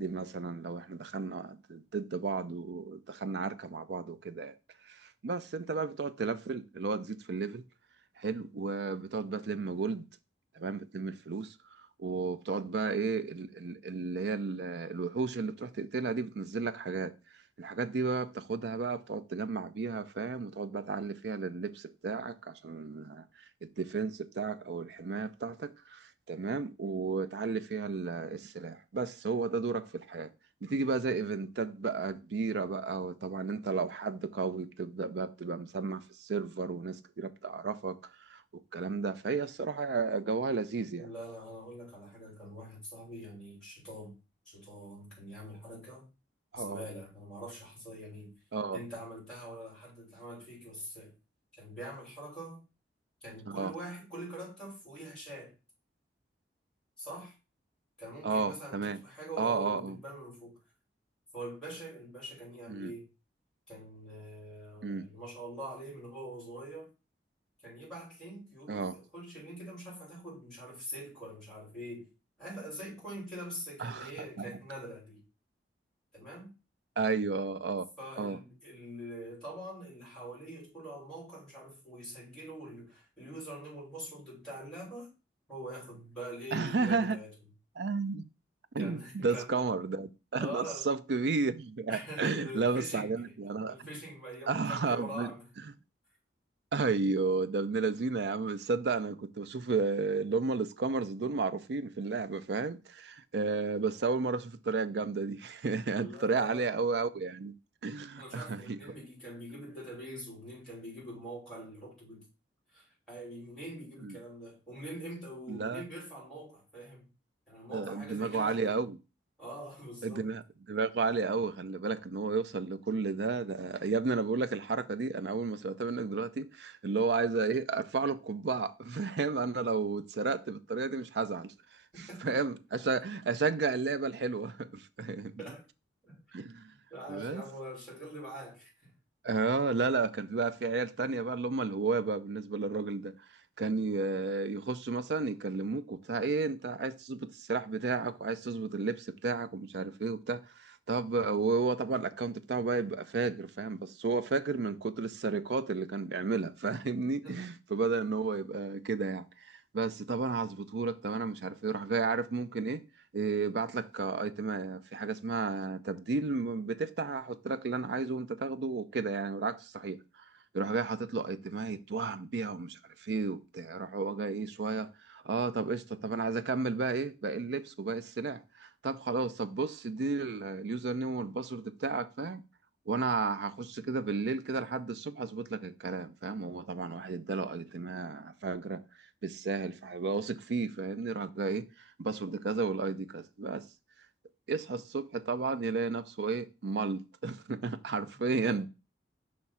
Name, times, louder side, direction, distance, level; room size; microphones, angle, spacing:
voice 1, 0.0-4.5 4.9-5.0 5.2-7.6 8.2-10.1 10.6-11.5 12.0-17.1 17.6-23.2 23.6-30.3 30.6-38.0 38.3-41.1 46.5-46.9 48.5-48.8 53.5-53.7 58.2-59.0 59.4-60.0 62.7-62.9 64.8-65.1 68.7-69.0 73.8-74.1 74.4-74.5 77.0-77.9 78.2-78.4 86.5-87.2 87.8-88.3 88.7-93.8 94.5-95.3 96.7-107.6 107.8-108.8 114.0-114.2 115.5-115.8 117.7-119.0 120.0-131.5 132.0-135.3 136.3-136.7 137.1-137.4 139.2-143.1 143.6-162.8 163.1-170.0 170.5-182.4 182.9-188.8 189.2-191.6 192.0-193.7 194.5-198.7, right 4 dB, 75° right, 0.5 m, -33 dB
voice 2, 41.0-44.2 44.4-46.1 46.5-48.3 48.7-51.1 51.6-52.6 53.2-55.5 57.0-57.3 58.0-60.6 61.3-63.1 63.7-66.9 67.6-72.1 72.4-75.2 76.1-76.5 78.0-85.1 85.5-87.3 88.7-89.7 90.4-90.9 91.9-93.3 93.7-95.4 106.0-106.7 108.1-112.3 112.7-117.1 117.5-118.8 119.4-120.3 131.9-132.2 135.4-135.6 136.0-136.2 136.9-138.9 157.2-157.4 198.4-198.6, right 1 dB, 5° left, 3.2 m, -44 dB
6.0 x 3.2 x 5.5 m
head